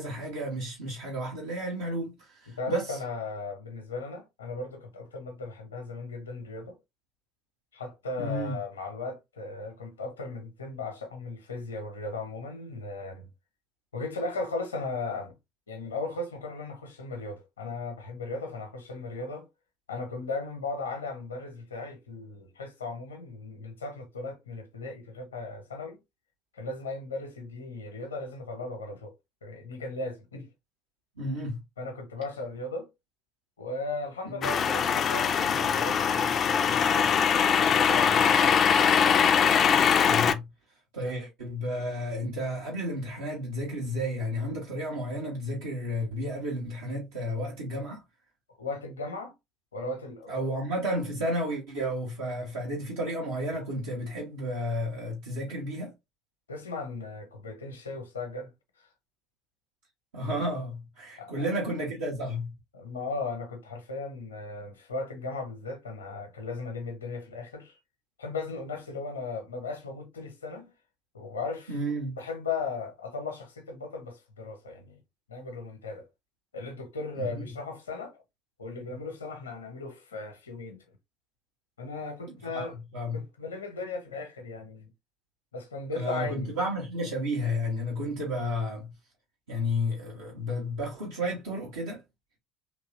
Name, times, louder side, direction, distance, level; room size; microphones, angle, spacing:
voice 1, 0.0-3.0 8.2-8.6 31.2-31.6 34.2-34.5 40.0-40.5 40.9-48.0 50.3-55.9 60.1-62.5 71.7-72.2 77.1-77.4 82.3-83.2 85.9-88.9 89.5-92.0, equal, 75° right, 1.2 m, -32 dB
voice 2, 2.5-6.8 7.7-13.3 13.9-15.4 15.7-19.5 19.9-26.0 26.5-29.1 29.4-30.5 31.8-32.9 33.6-37.2 37.5-39.2 48.6-49.3 49.7-50.5 56.5-58.5 58.8-58.9 61.2-61.5 62.7-67.8 68.2-70.7 71.1-71.8 72.1-75.0 75.3-76.1 76.5-78.2 78.6-81.0 81.8-82.8 83.1-84.9 85.5-86.6, left 3 dB, 80° left, 0.9 m, -37 dB
sound 1, 34.4-40.3, left 7 dB, 40° left, 0.4 m, -22 dB
3.7 x 3.0 x 2.5 m
figure-of-eight pair, 60°, 0 cm